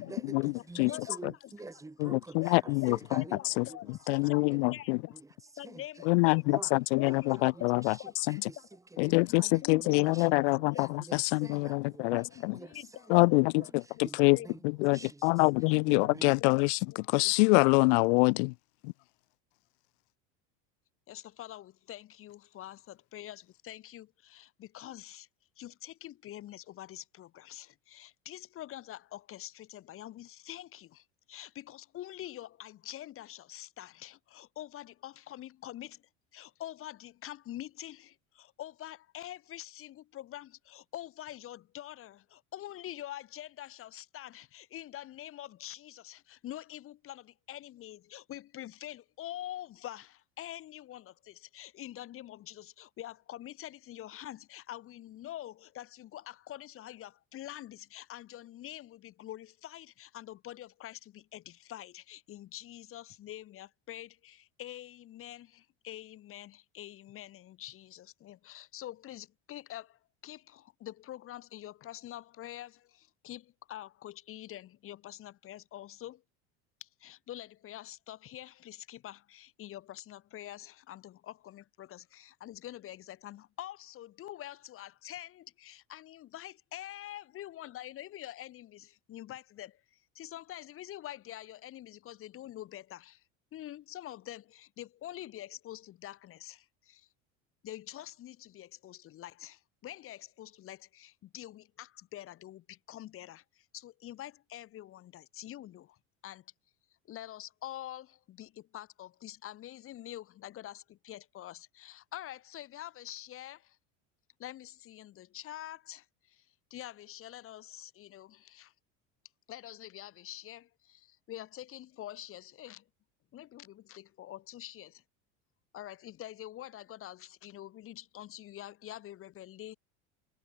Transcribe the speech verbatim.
In the name of Jesus Christ. We will cry and we will come back safely. In the name of Jesus. We might not something in the back of our something. It is basically the other of our Sunday. Lord, we give you all the praise, we give you all the honor, we give you all the adoration because you alone are worthy. Yes, Lord Father, we thank you for answered prayers. We thank you because you've taken preeminence over these programs. These programs are orchestrated by you, and we thank you because only your agenda shall stand over the upcoming commit, over the camp meeting, over every single program, over your daughter. Only your agenda shall stand in the name of Jesus. No evil plan of the enemy will prevail over any one of this. In the name of Jesus, we have committed it in your hands, and we know that you go according to how you have planned it, and your name will be glorified, and the body of Christ will be edified. In Jesus' name we have prayed. Amen. Amen. Amen. In Jesus' name. So please keep, uh, keep the programs in your personal prayers. Keep uh, Coach Eden in your personal prayers also. Don't let the prayers stop here. Please keep her in your personal prayers and the upcoming programs. And it's going to be exciting. Also, do well to attend and invite everyone that you know, even your enemies. Invite them. See, sometimes the reason why they are your enemies is because they don't know better. Hmm, some of them, they've only been exposed to darkness. They just need to be exposed to light. When they're exposed to light, they will act better. They will become better. So invite everyone that you know, and let us all be a part of this amazing meal that God has prepared for us. All right, so if you have a share, let me see in the chat. Do you have a share? Let us, you know, let us know if you have a share. We are taking four shares. Hey, maybe we'll be able to take four or two shares. All right, if there is a word that God has, you know, really unto you, you have, you have a revelation.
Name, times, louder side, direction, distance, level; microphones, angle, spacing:
voice 1, 0.0-4.8 5.1-6.8 7.0-10.4 10.7-14.6 14.9-15.4 15.9-16.4, right 3 dB, 10° right, 6.3 m, -48 dB
voice 2, 0.9-1.2 2.4-2.6 2.8-3.9 4.3-4.4 4.7-5.2 5.6-6.4 6.9-8.3 8.6-8.7 9.0-9.1 9.6-10.8 12.3-13.7 14.0-14.5 15.5-17.3 21.1-25.3 25.6-36.0 36.3-76.2 76.8-93.2 93.5-97.1 97.6-106.0 106.2-106.4 107.1-113.8 114.4-116.5 116.7-118.7 119.5-122.8 123.3-125.0 125.7-129.8, left 13 dB, 40° left, 1.6 m, -46 dB
voice 3, 2.0-3.2 3.6-3.7 4.1-5.0 6.1-7.9 8.3-8.4 9.0-12.5 13.1-13.5 14.2-14.4 14.6-16.8 17.1-18.5 18.8-18.9, left 31 dB, 75° left, 0.6 m, -25 dB
supercardioid pair, 135°, 34 cm